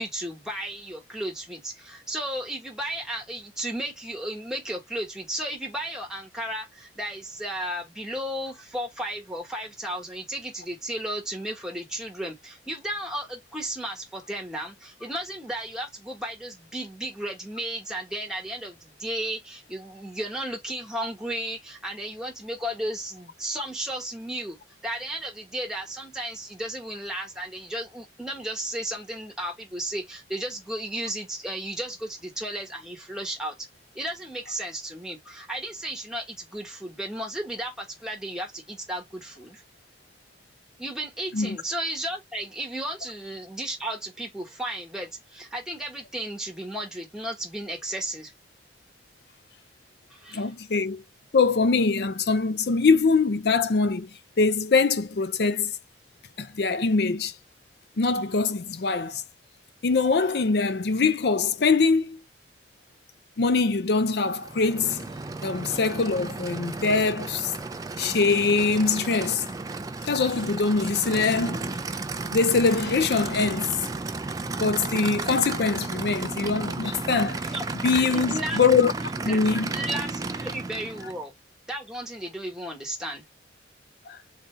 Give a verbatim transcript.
to buy your clothes with. So if you buy uh, to make you uh, make your clothes with, so if you buy your ankara that is uh, below four five or five thousand, you take it to the tailor to make for the children. You've done a, a Christmas for them now. It mustn't that you have to go buy those big big ready-mades, and then at the end of the day you you're not looking hungry, and then you want to make all those sumptuous meal that at the end of the day that sometimes it doesn't even last, and then you just, let me just say something our people say, they just go use it, uh, you just go to the toilet and you flush out. It doesn't make sense to me. I didn't say you should not eat good food, but must it be that particular day you have to eat that good food you've been eating? So it's just like, if you want to dish out to people, fine, but I think everything should be moderate, not being excessive. Okay. So for me, and some some even with that money, they spend to protect their image, not because it's wise. You know, one thing, um, the recourse, spending money you don't have creates um cycle of um, debt, shame, stress. That's what people don't know. The, cele- the celebration ends, but the consequence remains. You understand? Bills, borrowed money. Last very, very well. That's one thing they don't even understand.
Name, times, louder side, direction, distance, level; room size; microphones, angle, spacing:
voice 1, 0.0-24.6 24.8-33.7 33.9-39.6 40.8-48.3 50.1-50.5 77.5-77.6 78.0-78.6 79.3-79.4 79.7-81.3 81.7-83.2, right 1 dB, 5° right, 1.4 m, -34 dB
voice 2, 50.3-51.0 51.3-54.1 54.4-55.7 56.4-57.3 58.0-59.2 59.8-62.2 63.4-65.1 65.4-67.5 68.0-69.5 70.0-71.8 72.3-73.8 74.6-77.5 77.8-78.9 79.2-79.7 84.1-84.2, left 4 dB, 60° left, 0.5 m, -23 dB
Aircraft / Idling, 64.3-81.2, right 3 dB, 20° right, 0.3 m, -33 dB
4.0 x 2.7 x 3.3 m
head